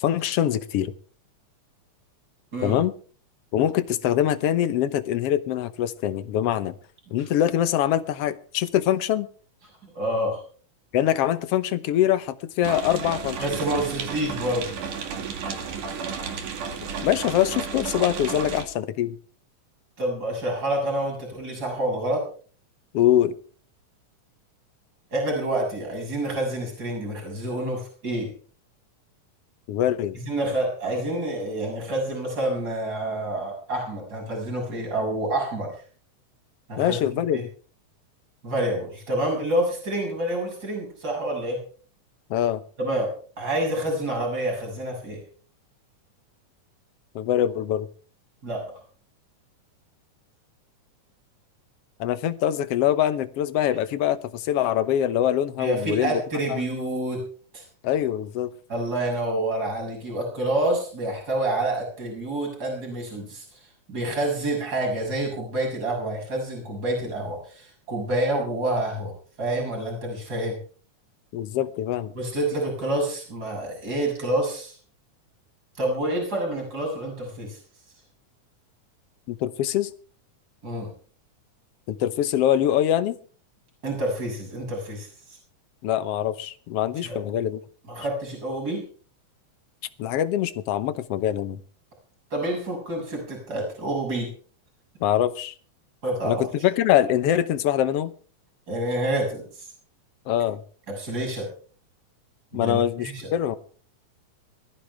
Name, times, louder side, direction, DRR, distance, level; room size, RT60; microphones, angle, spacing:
voice 1, 0.0-0.9 2.6-2.9 3.5-6.7 7.1-9.3 10.9-13.5 17.0-19.2 22.9-23.3 29.7-30.2 36.8-37.4 42.3-42.6 47.1-47.9 52.0-56.1 56.5-56.6 57.8-58.5 71.3-72.1 79.3-79.9 81.9-83.2 85.8-87.6 90.0-91.6 95.0-95.5 96.2-98.1 100.3-100.6 102.5-103.6, left 11 dB, 65° left, 13 dB, 1.7 m, -23 dB
voice 2, 2.5-2.8 9.8-10.4 13.4-14.7 20.0-22.2 25.1-28.3 30.2-35.8 36.7-37.4 38.4-41.6 42.8-45.2 48.4-48.6 55.6-57.2 57.5-57.7 58.7-63.6 63.9-69.1 69.4-70.6 72.1-74.8 75.8-77.6 80.6-80.9 83.8-85.1 87.0-87.2 87.9-88.9 92.3-94.3 96.0-96.4 98.7-99.7 100.9-101.5 102.5-103.3, right 1 dB, 30° right, 0 dB, 7.3 m, -28 dB
sound 1, 12.6-18.6, right 6 dB, 80° right, 3.8 m, -32 dB
21.5 x 14.5 x 3.5 m, 0.42 s
omnidirectional pair, 3.6 m